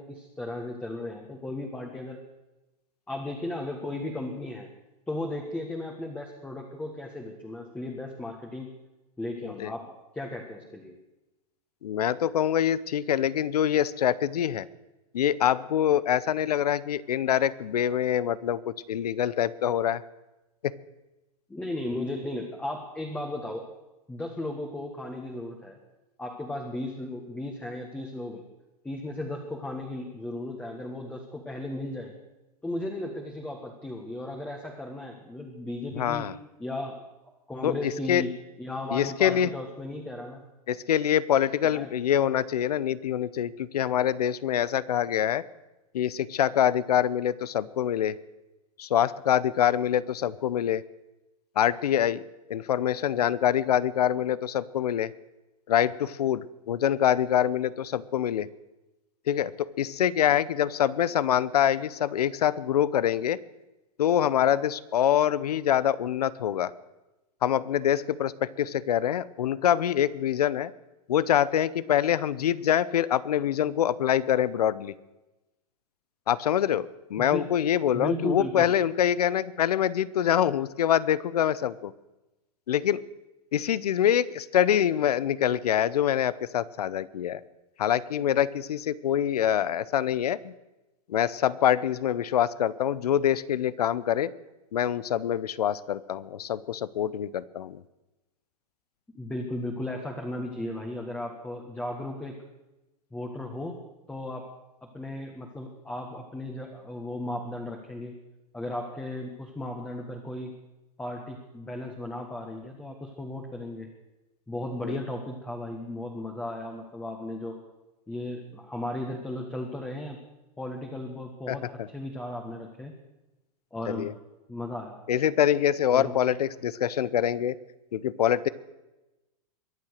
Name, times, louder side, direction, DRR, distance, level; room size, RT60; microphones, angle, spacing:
voice 1, 0.0-2.2 3.1-4.7 5.1-8.7 9.2-10.9 21.5-23.7 24.1-25.8 26.2-28.4 28.8-32.1 32.6-36.3 36.6-37.0 37.5-38.3 38.6-40.4 41.6-41.9 77.2-77.5 77.9-78.7 99.1-102.4 103.1-103.8 104.1-104.5 104.9-108.1 108.5-110.5 111.0-113.9 114.5-117.6 118.1-120.2 120.6-122.9 123.7-124.1 124.5-125.0 125.9-126.1, left 1 dB, 5° left, 1 dB, 1.6 m, -35 dB
voice 2, 11.8-14.7 15.1-20.0 20.6-20.7 35.9-36.3 37.6-38.2 38.9-39.5 40.7-45.4 45.9-48.1 48.8-50.8 51.6-52.2 52.5-55.1 55.7-58.5 59.3-63.4 64.0-66.7 67.4-70.7 71.1-74.9 76.3-81.9 82.7-83.0 83.5-87.4 87.8-90.5 91.1-94.3 94.7-97.8 114.8-115.0 121.5-121.9 123.9-124.1 125.1-127.6 127.9-128.5, left 10 dB, 90° left, 19 dB, 0.7 m, -25 dB
22.5 x 7.6 x 6.5 m, 1.0 s
hypercardioid pair, 130°, 19 cm